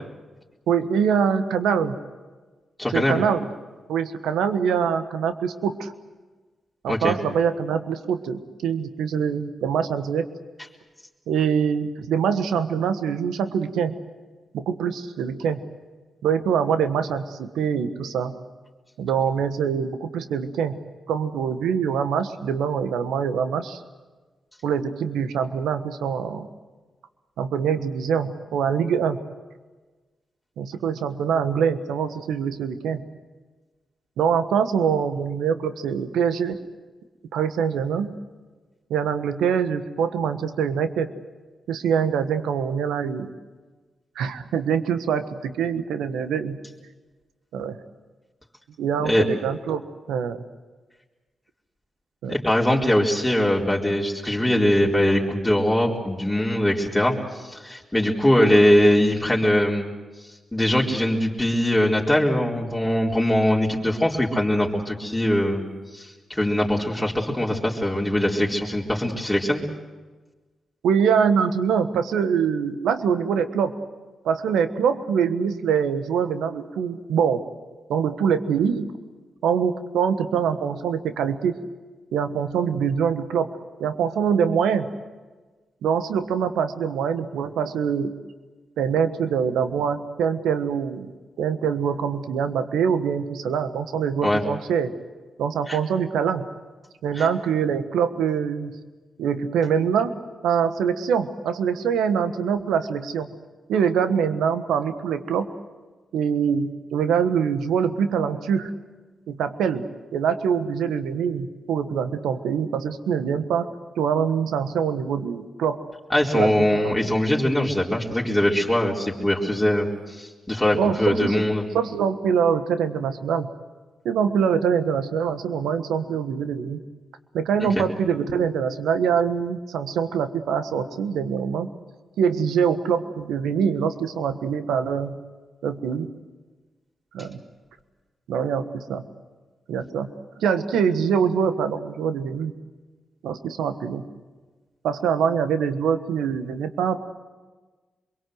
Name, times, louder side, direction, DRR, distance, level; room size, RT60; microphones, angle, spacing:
voice 1, 0.7-2.0 2.9-3.5 3.9-5.9 6.8-10.3 11.3-13.9 14.5-15.6 16.2-18.3 19.0-20.8 21.1-23.8 24.6-26.5 27.4-29.2 30.6-33.0 34.2-36.6 37.3-38.2 38.9-41.1 41.7-43.3 44.1-46.6 47.5-47.7 48.8-49.8 50.1-50.4 52.2-52.3 70.8-73.7 74.2-77.4 77.9-78.9 79.4-81.5 82.1-83.5 83.8-84.9 85.8-88.1 88.8-91.1 91.4-94.9 95.4-96.4 97.0-98.7 99.2-100.2 100.4-103.3 103.7-105.5 106.1-108.7 109.3-109.9 110.1-113.7 114.0-115.8 116.3-116.9 120.7-121.4 121.7-123.5 124.0-126.8 127.3-131.7 132.2-135.2 135.6-136.1 137.1-137.4 138.3-139.0 139.7-140.1 140.4-142.5 143.2-144.0 144.8-147.0, right 7 dB, 80° right, 10 dB, 1.3 m, -24 dB
voice 2, 2.8-3.2 6.9-7.1 49.0-49.2 52.3-59.9 60.5-65.6 65.9-69.6 94.2-94.4 95.7-95.8 97.1-97.3 116.1-121.6 127.6-127.8, left 1 dB, 10° left, -3 dB, 4.3 m, -21 dB
25.5 x 23.0 x 7.9 m, 1.3 s
supercardioid pair, 40°, 0 cm